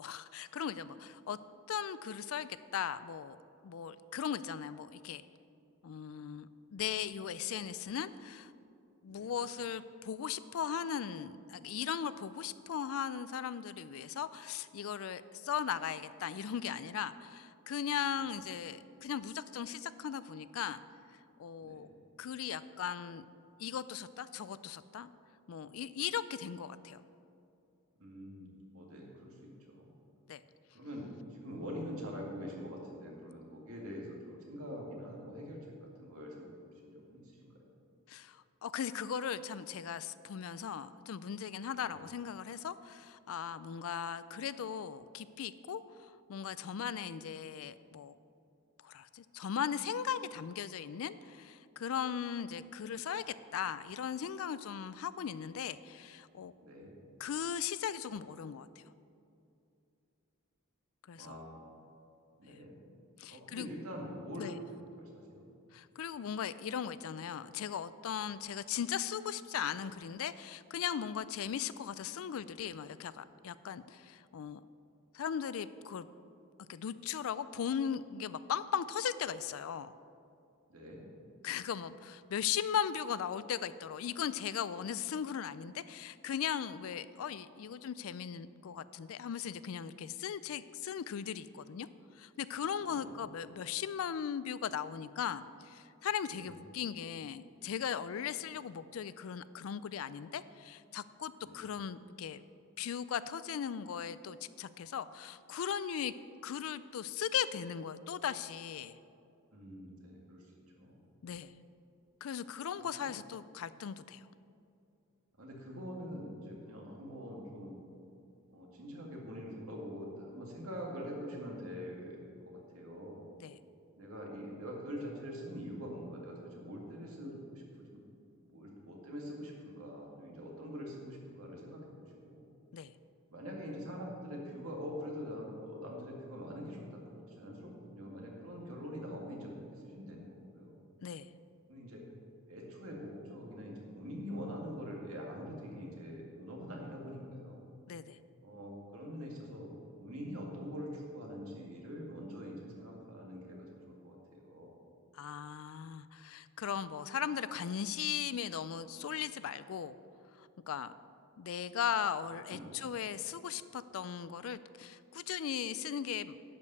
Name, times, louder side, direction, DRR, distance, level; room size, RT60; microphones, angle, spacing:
voice 1, 0.0-1.4 1.7-3.4 3.6-5.2 5.8-8.5 9.0-20.8 21.4-21.9 22.2-23.2 23.6-25.1 25.5-27.0 30.3-30.4 38.1-45.8 46.3-48.1 48.8-56.5 57.2-58.8 61.1-61.4 62.5-62.6 63.2-63.7 64.4-64.6 65.7-74.6 75.1-76.1 76.7-79.9 81.4-91.9 92.1-102.4 102.8-106.2 106.4-108.9 111.2-111.5 112.2-114.2 123.4-123.6 132.7-132.9 141.0-141.3 147.9-148.2 155.1-160.0 160.4-160.9 161.4-166.4, left 8 dB, 75° left, 16 dB, 0.4 m, -38 dB
voice 2, 21.6-22.0 28.0-28.5 28.7-29.9 30.7-35.6 36.0-36.5 36.8-37.5 41.8-42.0 52.5-52.6 56.6-57.0 61.1-61.7 62.4-62.8 63.3-65.5 80.7-81.0 92.8-93.2 96.3-96.6 101.4-101.7 109.5-110.5 110.8-111.0 112.8-113.1 115.4-117.8 118.5-123.2 124.0-128.1 128.4-132.4 133.3-140.9 141.7-142.0 142.5-147.7 148.4-149.7 150.0-154.8 162.5-162.8, equal, 90° right, -1 dB, 2.0 m, -44 dB
11.0 x 5.3 x 6.8 m, 2.6 s
head